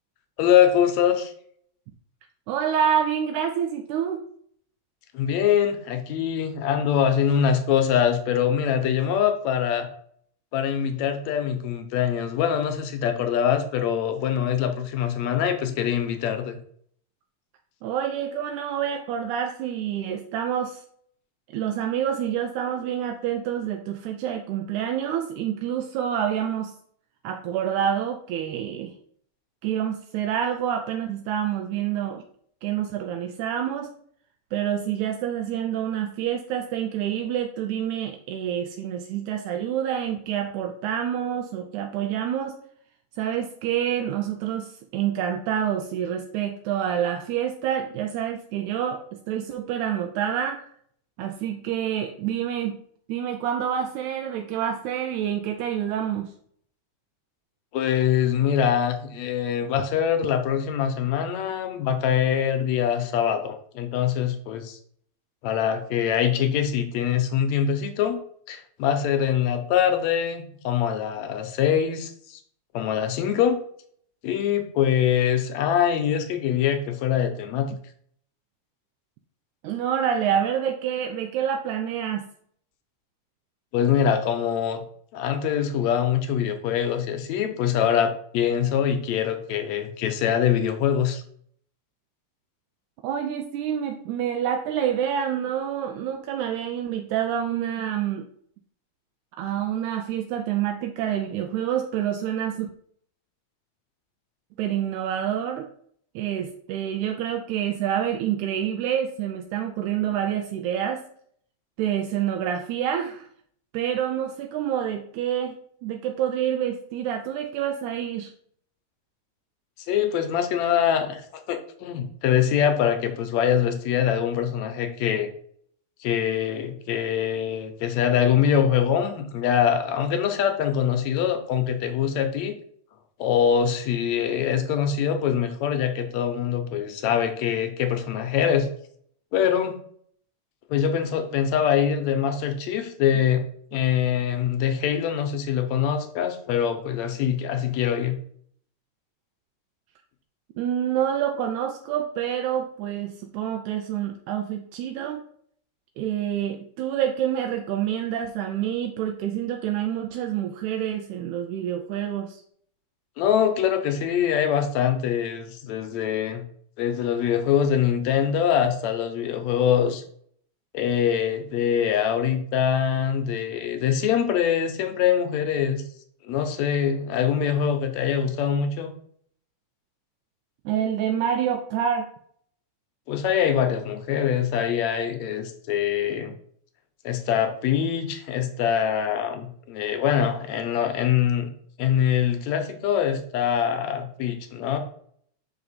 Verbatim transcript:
Hola, ¿cómo estás? Hola, bien, gracias. ¿Y tú? Bien, aquí ando haciendo unas cosas, pero mira, te llamaba para, para invitarte a mi cumpleaños. Bueno, no sé si te acordabas, pero bueno, es la próxima semana y pues quería invitarte. Oye, ¿cómo no me voy a acordar si estamos, los amigos y yo estamos bien atentos de tu fecha de cumpleaños? Incluso habíamos acordado que, que íbamos a hacer algo, apenas estábamos viendo qué nos organizábamos, pero si ya estás haciendo una fiesta, está increíble. Tú dime eh, si necesitas ayuda, en qué aportamos o qué apoyamos. Sabes que nosotros encantados, y respecto a la fiesta, ya sabes que yo estoy súper anotada, así que dime, dime cuándo va a ser, de qué va a ser y en qué te ayudamos. Pues mira, eh, va a ser la próxima semana, va a caer día sábado. Entonces, pues, para que ahí cheques si tienes un tiempecito, va a ser en la tarde, como a las seis, como a las cinco. Y pues, ay, es que quería que fuera de temática. No, órale, a ver de qué, de qué la planeas. Pues mira, como antes jugaba mucho videojuegos y así, pues ahora pienso y quiero que, que sea de videojuegos. Oye, sí, me, me late la idea, no, nunca me habían invitado a una, a una fiesta temática de videojuegos, pero suena súper innovador. Este, yo creo que se va a ver increíble. Se me están ocurriendo varias ideas de escenografía, pero no sé cómo de qué, de qué podría ir vestida. ¿Tú de qué vas a ir? Sí, pues más que nada te decía para que pues vayas vestida de algún personaje que, que, que, que sea de algún videojuego, ya, aunque no sea tan conocido, aunque te guste a ti, o si es conocido, pues mejor, ya que todo el mundo pues sabe qué, qué personaje eres. Pero pues yo penso- pensaba ir de Master Chief de, eh, de Halo, no sé si lo conozcas, pero pues así, así quiero ir. No lo conozco, pero pues supongo que es un outfit chido. Eh, ¿tú de qué me recomiendas a mí? Porque siento que no hay muchas mujeres en los videojuegos. No, claro que sí, hay bastantes, desde, desde los videojuegos de Nintendo hasta los videojuegos eh, de ahorita, de, de siempre, siempre hay mujeres. No sé, algún videojuego que te haya gustado mucho, El de Mario Kart. pues ahí hay varias mujeres, ahí hay, este, está Peach, está, eh, bueno, en, lo- en, en el clásico está Peach, ¿no?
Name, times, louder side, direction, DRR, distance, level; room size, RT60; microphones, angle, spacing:
voice 1, 0.4-1.3 5.1-9.9 10.5-16.6 57.7-64.8 65.4-68.2 68.5-72.4 72.7-73.6 74.2-77.8 83.7-84.8 85.1-91.2 119.9-121.2 121.5-125.3 126.0-132.6 133.2-138.7 139.3-139.7 140.7-143.4 143.7-148.2 163.2-166.5 166.8-170.0 170.7-175.8 176.3-178.9 183.1-186.4 187.0-191.5 191.8-194.8, left 9 dB, 80° left, 7 dB, 1.9 m, -23 dB
voice 2, 2.5-4.2 17.8-20.8 21.5-26.7 27.2-28.9 29.6-32.2 32.6-33.9 34.5-42.6 43.2-50.7 51.2-52.8 53.1-56.3 79.6-82.3 93.0-98.3 99.4-102.7 104.6-105.7 106.2-111.0 111.8-113.3 113.7-115.5 115.8-118.3 150.6-155.2 156.0-162.4 180.7-182.1, right 9 dB, 85° right, 4 dB, 2.0 m, -27 dB
5.7 x 5.0 x 4.2 m, 0.62 s
omnidirectional pair, 3.3 m